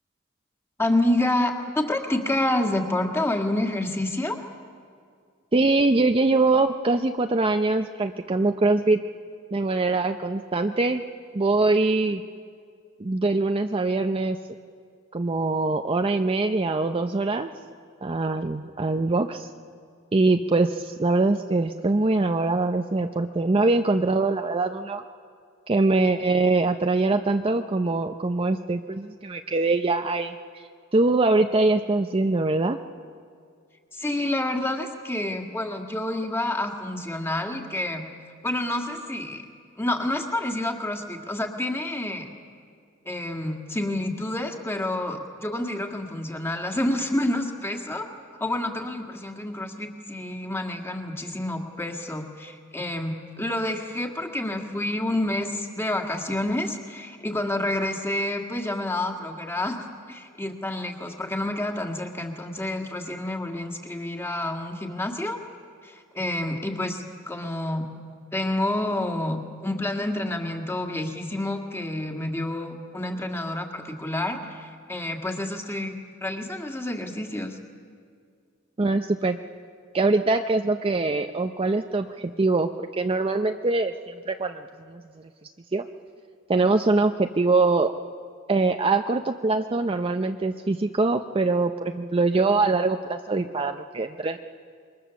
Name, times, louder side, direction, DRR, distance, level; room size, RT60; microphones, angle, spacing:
voice 1, 0.8-4.4 33.9-38.0 38.4-39.4 39.8-42.3 43.1-48.1 48.4-65.4 65.8-67.9 68.3-77.6, left 1 dB, 10° left, 3 dB, 1.9 m, -28 dB
voice 2, 5.5-9.0 9.5-11.0 11.3-12.2 13.0-14.4 15.1-17.5 18.0-19.5 20.1-25.0 25.7-30.6 30.9-32.8 78.8-79.4 79.9-85.0 85.7-85.8 86.5-87.9 88.5-94.4, right 3 dB, 25° right, 6 dB, 0.6 m, -23 dB
26.5 x 22.5 x 7.0 m, 2.2 s
head